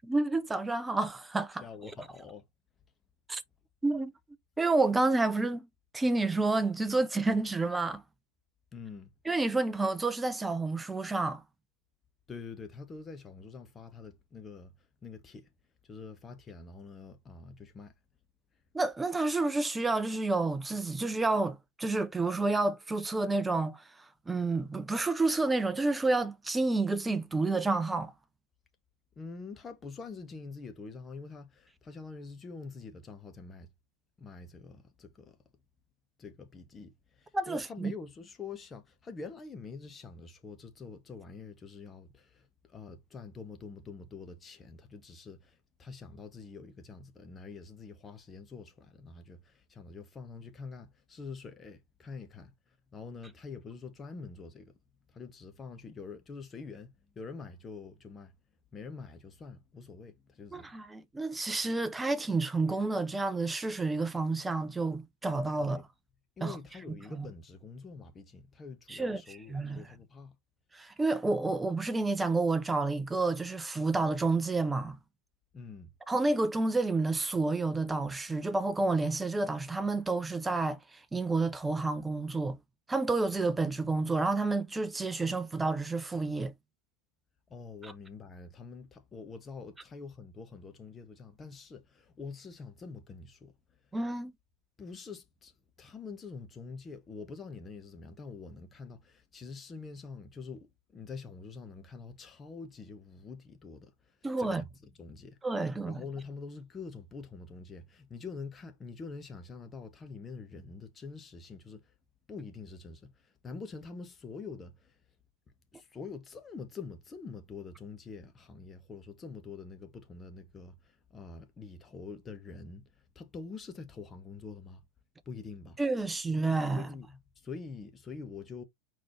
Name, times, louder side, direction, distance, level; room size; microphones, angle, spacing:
voice 1, 0.0-1.6 3.3-3.4 3.8-4.1 4.6-5.7 5.9-8.0 9.2-11.4 18.7-23.8 24.3-28.1 37.3-37.9 60.5-65.8 66.4-66.6 67.1-67.3 68.9-69.9 70.7-75.0 76.1-82.6 82.9-86.5 87.8-87.9 93.9-94.3 104.2-104.6 105.4-106.0 125.8-126.9, right 3 dB, 10° right, 0.6 m, -29 dB
voice 2, 1.6-2.4 8.7-9.1 12.3-14.7 15.0-15.5 15.8-17.9 29.2-33.7 34.2-35.4 36.2-52.5 52.9-54.7 55.1-58.3 58.7-60.8 65.6-65.8 66.4-70.4 75.5-75.9 87.5-93.5 94.8-95.5 95.8-103.9 104.4-104.7 105.0-111.9 112.3-115.0 115.7-124.8 125.3-125.8 126.8-128.6, left 4 dB, 20° left, 0.9 m, -45 dB
4.5 x 4.0 x 2.8 m
figure-of-eight pair, 90°, 0 cm